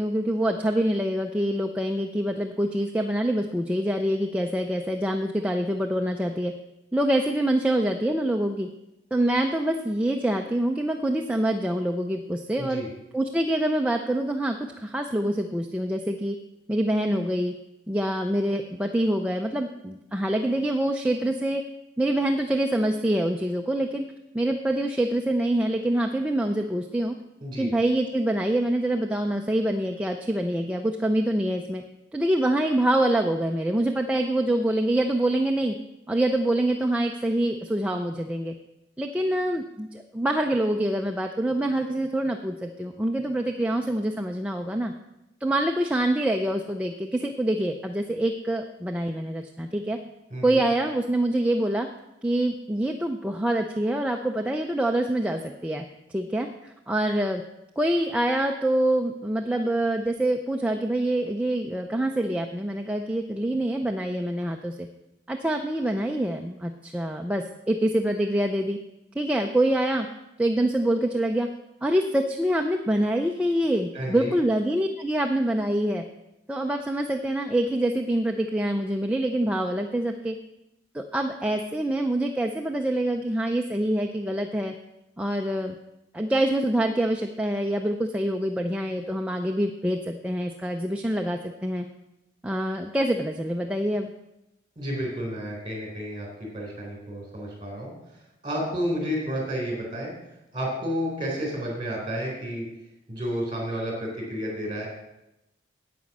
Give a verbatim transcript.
क्योंकि वो अच्छा भी नहीं लगेगा कि लोग कहेंगे कि मतलब कोई चीज़ क्या बना ली, बस पूछे ही जा रही है कि कैसा है कैसा है, जानबूझ के तारीफ़ें बटोरना चाहती है। लोग ऐसी भी मंशा हो जाती है ना लोगों की। तो मैं तो बस ये चाहती हूँ कि मैं खुद ही समझ जाऊँ लोगों की उससे। और जी। पूछने की अगर मैं बात करूँ तो हाँ, कुछ ख़ास लोगों से पूछती हूँ, जैसे कि मेरी बहन हो गई या मेरे पति हो गए। मतलब हालाँकि देखिए वो उस क्षेत्र से, मेरी बहन तो चलिए समझती है उन चीज़ों को, लेकिन मेरे पति उस क्षेत्र से नहीं है। लेकिन हाँ, फिर भी मैं उनसे पूछती हूँ कि जी। भाई ये चीज़ बनाई है मैंने, ज़रा बताओ ना सही बनी है क्या, अच्छी बनी है क्या, कुछ कमी तो नहीं है इसमें? तो देखिए वहाँ एक भाव अलग हो गए मेरे। मुझे पता है कि वो जो बोलेंगे या तो बोलेंगे नहीं, और या तो बोलेंगे तो हाँ, एक सही सुझाव मुझे देंगे। लेकिन अ, ज बाहर के लोगों की अगर मैं बात करूँ, अब मैं हर किसी से थोड़ी ना पूछ सकती हूँ। उनके तो प्रतिक्रियाओं से मुझे समझना होगा ना। तो मान लो कोई शांति रह गया उसको देख के, किसी को देखिए अब जैसे एक बनाई मैंने रचना, ठीक है? हुँ, कोई हुँ। आया उसने मुझे ये बोला कि ये तो बहुत अच्छी है और आपको पता है ये तो डॉलर्स में जा सकती है, ठीक है? और कोई आया तो मतलब जैसे पूछा कि भाई ये ये कहाँ से लिया आपने? मैंने कहा कि ये ली नहीं है, बनाई है मैंने हाथों से। अच्छा आपने ये बनाई है? अच्छा, बस इतनी सी प्रतिक्रिया दे दी, ठीक है? कोई आया तो एकदम से बोल के चला गया, अरे सच में आपने बनाई है ये? हाँ जी। बिल्कुल लग ही नहीं लगी आपने बनाई है। तो अब आप समझ सकते हैं ना, एक ही जैसी तीन प्रतिक्रियाएँ मुझे मिली लेकिन भाव अलग थे सबके। तो अब ऐसे में मुझे कैसे पता चलेगा कि हाँ, ये सही है कि गलत है? और अ, क्या इसमें सुधार की आवश्यकता है या बिल्कुल सही हो गई, बढ़िया है ये तो हम आगे भी भेज सकते हैं, इसका एग्ज़िबिशन लगा सकते हैं। अ, कैसे पता चले बताइए अब? जी, बिल्कुल, मैं कहीं न कहीं आपकी परेशानी को समझ पा रहा हूँ। आप मुझे थोड़ा-सा ये बताएँ, आपको कैसे समझ में आता है कि जो सामने वाला प्रतिक्रिया दे रहा है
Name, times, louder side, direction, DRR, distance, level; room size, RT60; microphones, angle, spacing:
voice 1, 0.0-6.5 6.9-8.7 9.1-12.8 13.1-16.4 16.7-17.5 17.9-21.6 22.0-24.1 24.3-27.1 27.6-31.8 32.1-35.7 36.1-38.5 39.0-44.9 45.4-50.0 50.4-51.9 52.2-55.8 56.1-57.4 57.8-64.9 65.3-68.8 69.2-70.1 70.4-71.5 71.8-76.0 76.5-80.4 80.9-84.7 85.2-85.7 86.1-91.9 92.4-94.1, right 1 dB, 5° right, 3 dB, 0.4 m, -25 dB
voice 2, 12.6-12.9 27.4-27.7 50.3-50.6 73.9-74.3 94.8-97.9 98.4-100.1 100.5-102.7 103.1-104.9, equal, 25° right, -1 dB, 3.7 m, -31 dB
9.3 x 8.5 x 6.1 m, 0.92 s
head